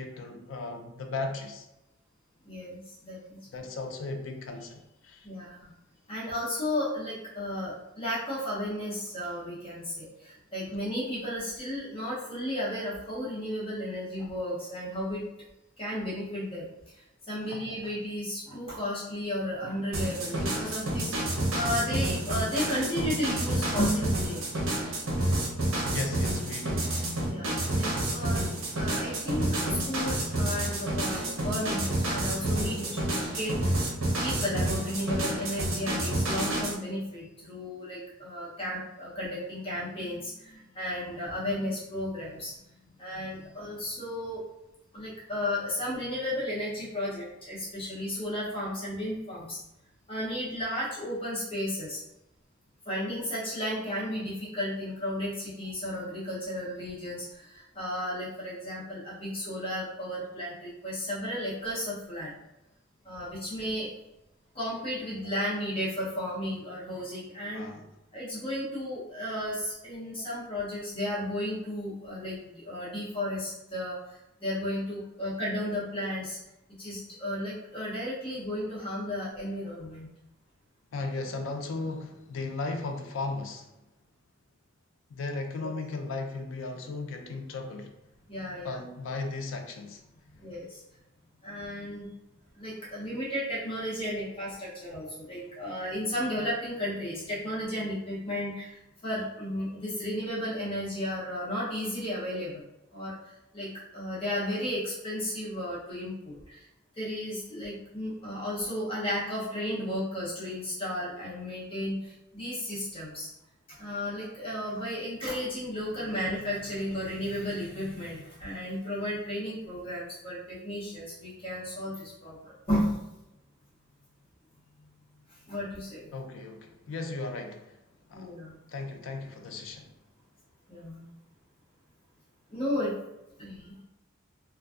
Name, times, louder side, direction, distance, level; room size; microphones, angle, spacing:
voice 1, 0.0-1.7 3.5-5.3 17.4-17.7 25.8-26.9 27.7-27.9 67.5-67.9 80.9-83.7 85.1-87.9 88.6-90.0 126.1-127.8 128.1-128.3 128.7-129.9, left 3 dB, 65° left, 0.4 m, -36 dB
voice 2, 2.4-3.4 5.2-5.7 6.1-15.2 15.8-21.1 21.5-24.5 27.2-28.5 28.7-33.9 34.2-42.5 43.0-44.4 44.9-49.6 50.1-52.0 52.8-62.3 63.0-63.9 64.5-67.7 68.1-76.4 76.8-80.1 88.3-88.8 90.4-90.8 91.4-92.1 92.5-102.6 102.9-106.7 106.9-113.3 113.7-123.0 125.3-126.1 128.1-128.6 130.7-131.1 132.5-132.9 133.4-133.8, left 1 dB, 25° left, 0.6 m, -34 dB
sound 1, 19.9-36.8, right 1 dB, 70° right, 0.7 m, -29 dB
2.5 x 2.2 x 2.3 m
head